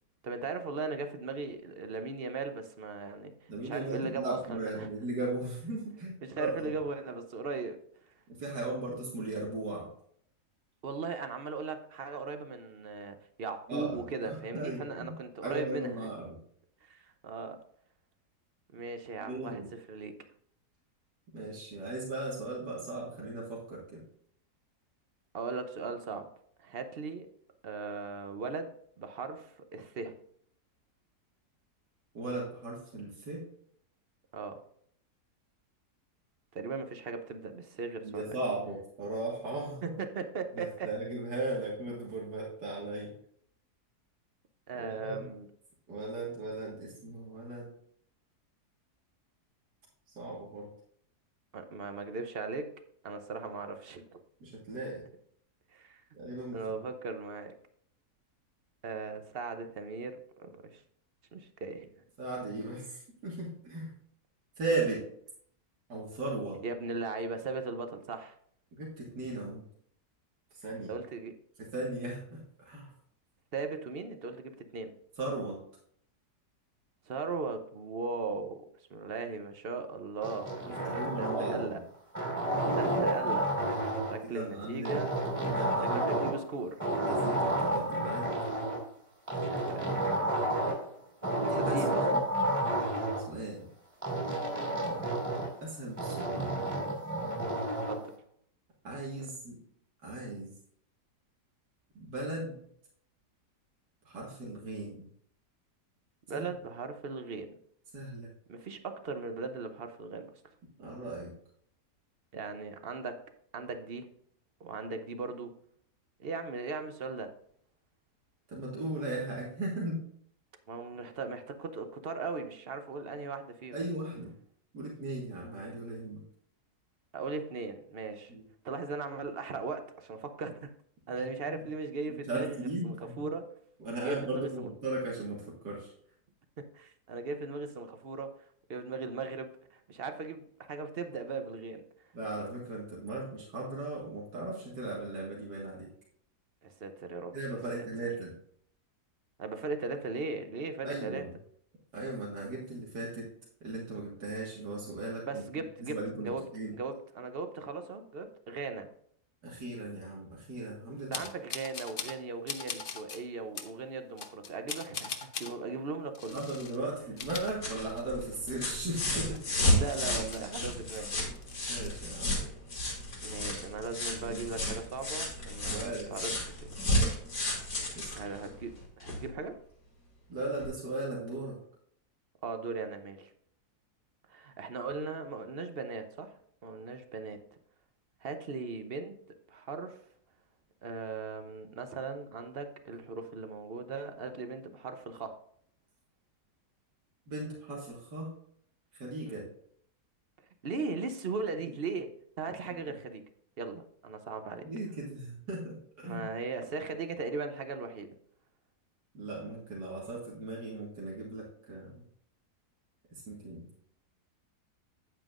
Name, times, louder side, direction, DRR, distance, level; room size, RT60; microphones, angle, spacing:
voice 1, 0.2-4.9 6.2-7.8 10.8-16.1 16.9-17.6 18.7-19.6 19.9-20.2 25.3-26.3 26.6-27.3 27.6-30.2 34.3-34.6 36.5-38.4 39.8-40.9 44.7-45.5 51.5-52.7 53.0-54.0 55.7-56.0 56.5-57.5 58.8-60.8 61.3-61.9 66.6-68.4 70.9-71.3 73.5-74.9 77.1-81.8 82.7-83.8 84.0-85.1 85.8-86.8 89.5-90.0 91.6-92.0 94.5-94.8 97.8-98.1 99.2-99.3 106.3-107.6 108.5-110.4 112.3-114.1 114.6-115.5 116.2-117.3 120.7-123.7 127.1-128.3 128.6-130.7 131.1-133.5 134.0-134.7 136.6-138.3 138.7-141.8 146.6-147.4 147.7-147.8 149.4-151.2 155.2-156.4 156.7-158.9 161.1-166.4 169.7-171.1 173.2-176.7 178.1-179.6 182.4-183.3 184.3-186.4 186.6-187.4 188.2-189.2 189.5-190.0 190.8-195.4 199.3-199.4 200.6-203.2 203.6-204.7 206.0-208.1, right 4 dB, 45° right, 8 dB, 0.8 m, -38 dB
voice 2, 3.5-6.5 8.3-9.9 13.7-15.1 15.4-16.4 19.3-19.7 21.3-24.0 32.1-33.5 38.0-39.9 40.5-43.1 44.7-45.3 45.9-47.7 50.2-50.7 54.4-55.1 56.1-56.8 62.2-63.9 64.6-65.1 65.9-66.6 68.8-69.6 70.5-71.0 71.6-72.9 75.2-75.6 80.7-81.8 84.2-85.0 85.5-86.1 87.0-88.3 91.3-92.2 93.3-93.7 95.6-96.6 98.8-99.6 100.0-100.5 102.0-102.6 104.0-105.1 106.3-106.5 107.9-108.3 110.8-111.3 118.5-120.0 123.7-124.3 124.7-126.2 128.3-128.4 131.5-131.6 132.1-133.2 133.8-135.9 142.1-145.9 147.3-148.3 150.8-151.3 151.9-153.3 153.6-156.8 159.4-161.2 166.3-169.4 171.7-172.4 174.1-174.6 175.7-176.4 178.0-178.2 180.3-181.6 197.3-198.3 198.9-199.4 204.6-206.2 209.1-212.0 213.1-213.7, right 2 dB, 85° right, -4 dB, 2.4 m, -37 dB
sound 1, 80.2-81.8 82.1-84.2 84.9-86.5 86.8-88.8 89.3-90.9 91.2-93.2 94.0-95.6 96.0-98.0, right 1 dB, 20° right, 2.0 m, -31 dB
sound 2, 161.1-162.2 162.5-163.2 163.6-163.7 164.2-165.5 166.1-166.8 167.1-168.3 168.6-168.7 169.1-171.0 171.4-171.9, left 5 dB, 45° left, 0.8 m, -41 dB
sound 3, 167.2-179.3 180.6-180.7, left 1 dB, 85° left, 3.5 m, -32 dB
9.0 x 8.9 x 2.5 m, 0.63 s
omnidirectional pair, 1.8 m